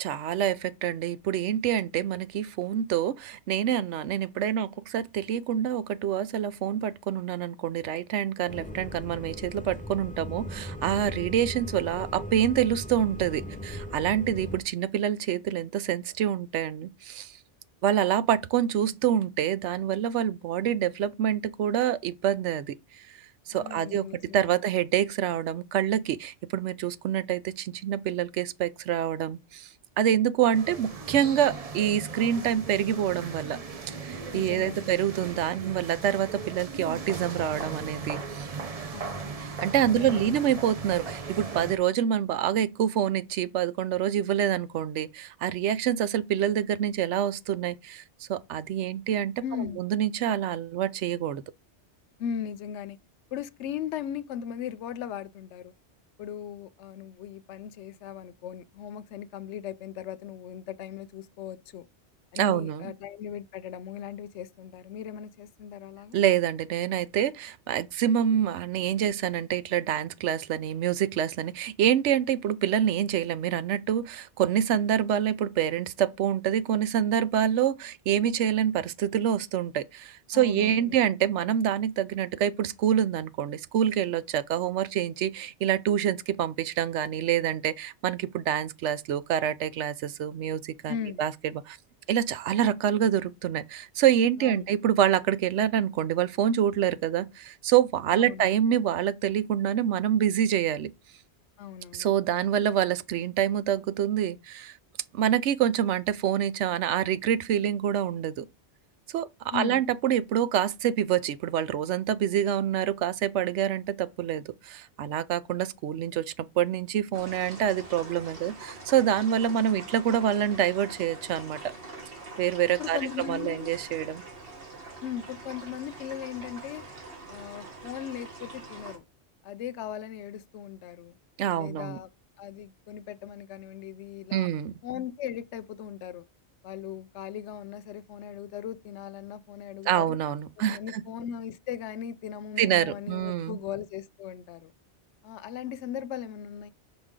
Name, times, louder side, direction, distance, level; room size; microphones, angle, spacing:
voice 1, 0.0-17.4 17.8-23.1 23.5-24.1 24.3-29.7 30.0-33.6 33.9-38.5 39.4-48.0 48.3-49.4 49.8-51.4 62.4-62.9 66.1-91.3 91.7-91.8 92.1-100.9 101.9-104.8 105.1-108.5 109.1-121.7 122.4-123.0 123.3-124.2 131.4-132.0 134.3-134.8 139.9-141.0 142.6-143.6, right 10 dB, 85° right, 0.9 m, -26 dB
sound 1, 8.5-14.6, left 1 dB, 10° left, 0.6 m, -39 dB
voice 2, 23.5-24.5 30.7-30.8 34.3-35.0 38.9-39.5 39.8-40.3 49.4-49.8 52.2-53.0 53.3-55.7 56.2-61.9 62.3-66.2 80.3-81.0 90.9-91.3 94.4-94.7 98.1-98.5 101.6-102.1 109.5-109.8 122.8-123.7 125.0-126.9 127.3-129.0 129.4-131.2 131.5-132.1 132.4-134.5 134.8-136.2 136.6-140.2 140.6-144.7 145.2-146.7, left 9 dB, 80° left, 0.9 m, -38 dB
sound 2, 30.5-41.8, right 4 dB, 40° right, 0.7 m, -38 dB
sound 3, 117.1-129.0, right 3 dB, 55° right, 1.7 m, -44 dB
6.1 x 5.1 x 3.6 m
omnidirectional pair, 1.2 m